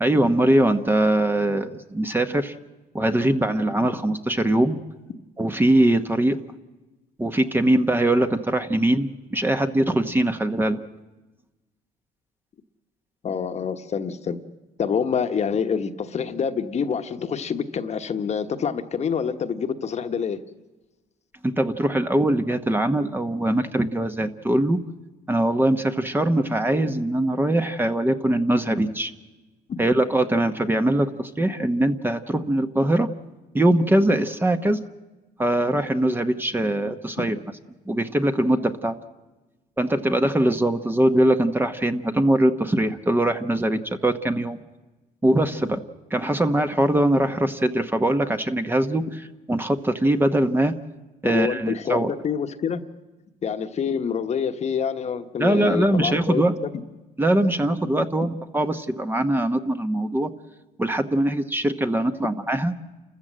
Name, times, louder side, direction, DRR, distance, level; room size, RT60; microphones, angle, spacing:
voice 1, 0.0-2.5 2.9-4.8 5.4-6.4 7.2-10.8 21.6-24.8 25.3-29.1 29.8-33.1 33.5-34.8 35.4-37.4 37.9-39.0 39.8-44.6 45.2-45.8 46.1-49.0 49.5-50.7 51.2-52.1 55.4-56.6 57.2-60.3 60.8-62.7, right 1 dB, 10° right, 8 dB, 1.0 m, -22 dB
voice 2, 13.2-14.4 14.8-20.4 29.7-29.8 51.2-52.8 53.4-56.7, left 6 dB, 40° left, 8 dB, 1.2 m, -27 dB
29.5 x 14.5 x 7.6 m, 1.1 s
cardioid pair, 110°, 17 cm